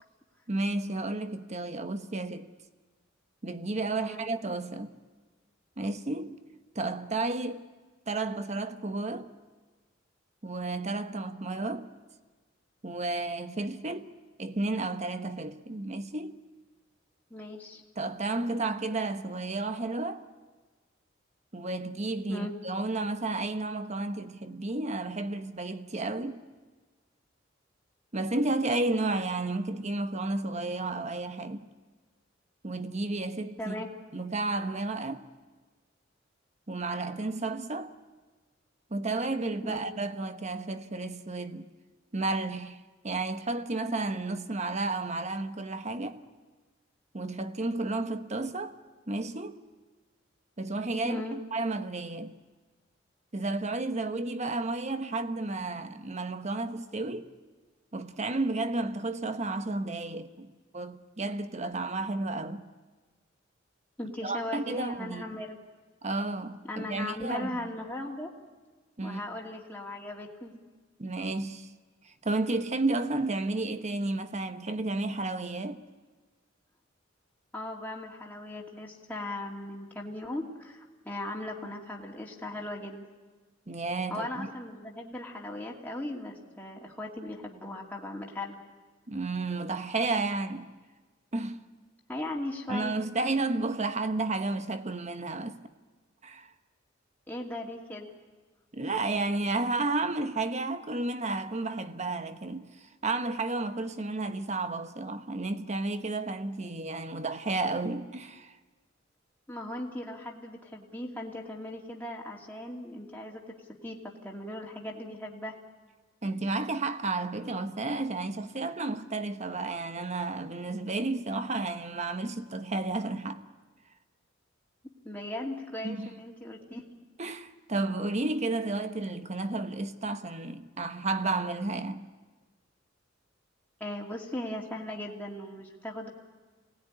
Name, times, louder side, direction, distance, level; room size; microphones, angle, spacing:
voice 1, 0.5-2.5 3.4-4.9 5.8-6.4 6.7-7.7 8.1-9.3 10.4-11.9 12.8-14.1 14.4-16.4 18.0-20.2 21.5-26.4 28.1-31.7 32.6-33.8 34.1-35.2 36.7-37.9 38.9-41.7 42.1-46.2 47.1-48.8 49.1-49.6 50.6-52.3 53.3-57.3 57.9-62.7 64.2-65.4 66.0-67.7 69.0-69.2 71.0-71.7 72.0-75.8 83.7-84.5 89.1-90.7 91.3-91.7 92.7-95.6 96.2-96.5 98.7-102.7 103.0-108.6 116.2-123.4 125.8-126.1 127.2-132.1, right 2 dB, 35° right, 1.0 m, -32 dB
voice 2, 4.0-4.3 17.3-17.8 22.3-22.5 33.6-33.9 39.6-39.8 51.0-51.4 64.0-65.6 66.7-68.3 69.0-70.6 77.5-83.1 84.1-88.6 92.1-93.0 97.3-98.1 109.5-113.4 113.8-115.6 125.0-126.8 133.8-136.1, left 1 dB, 10° left, 2.5 m, -38 dB
25.5 x 18.5 x 9.8 m
head